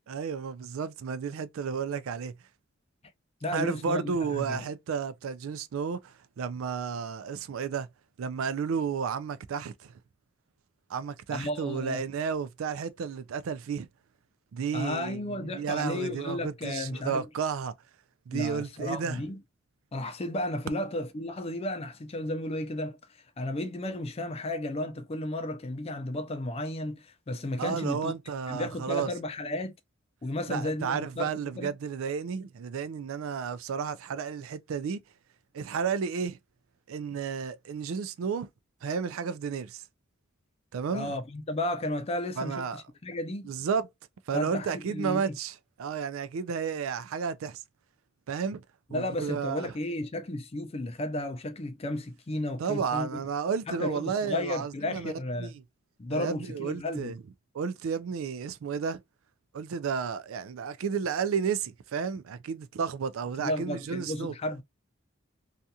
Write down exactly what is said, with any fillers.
ايوه، ما بالظبط، ما دي الحته اللي بقول لك عليها. لا جون عارف سنو ده برضو حته بتاعت جون سنو، لما اسمه ايه ده، لما قالوا له عمك تحت، عمك تحت اه ولقيناه وبتاع، الحته اللي اتقتل فيها دي، ايوه يا ضحكوا عليه لهوي، دي ما ويقول لك آه، كنتش مش عارف. متوقعها. دي لا قلت ايه الصراحه ده. دي انا حسيت بقى، انا في اللقطه في اللحظه دي بقى انا حسيت شباب زي ما بيقولوا ايه كده. انا بقيت دماغي مش فاهم حاجه، اللي هو انت كل مره كان بيجي عند بطل معين بس ما اه كانش لو بيطول، انت كان بياخد ثلاث خلاص. اربع حلقات ومثلا لا زي انت عارف بقى اللي دارك. بجد اللي ضايقني، اللي ضايقني ان انا بصراحة اتحرق لي الحتة دي. اتحرق لي ايه؟ ان ان جون سنو هيعمل حاجة في دينيرس. تمام. اه فانت بقى كان وقتها لسه ما فانا شفتش الحاجه دي، بالظبط، فانا فانت قلت حاسس اكيد ما ان ماتش، اه يعني اكيد هي حاجة هتحصل. فاهم. لا لا، بس انت بقول لك ايه، شكل السيوف اللي خدها وشكل الكام سكينه والكام طبعا خنجر. انا قلت حتى له الواد والله الصغير في العظيم، انا يا الاخر آه، ابني، انا يا ضربه ابني بسكينه في قلت، قلبه. قلت يا ابني اسمه ايه ده، قلت ده يعني ده اكيد اللي قال لي نسي، فاهم، اكيد اتلخبط او ده اكيد مش لخبط جون كان يقصد سنو. حد.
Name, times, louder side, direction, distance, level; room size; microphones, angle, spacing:
voice 1, 0.1-2.4 3.5-7.9 8.2-9.9 10.9-13.9 14.5-17.7 18.3-19.2 27.6-29.1 30.5-35.0 35.5-36.4 36.9-38.5 38.8-39.8 40.7-41.2 42.4-42.8 43.4-43.9 44.3-47.6 48.3-48.6 48.9-49.7 52.6-55.6 56.1-57.2 57.5-59.0 59.5-64.3, right 6 dB, 85° right, 0.4 m, -32 dB
voice 2, 3.4-4.7 11.3-12.0 14.7-17.2 18.3-19.4 19.9-23.0 23.4-28.1 28.5-29.8 30.2-31.7 40.9-43.5 44.3-45.4 48.9-53.2 53.7-55.5 56.0-57.1 63.4-64.6, left 1 dB, 30° left, 0.4 m, -33 dB
2.8 x 2.4 x 2.2 m
head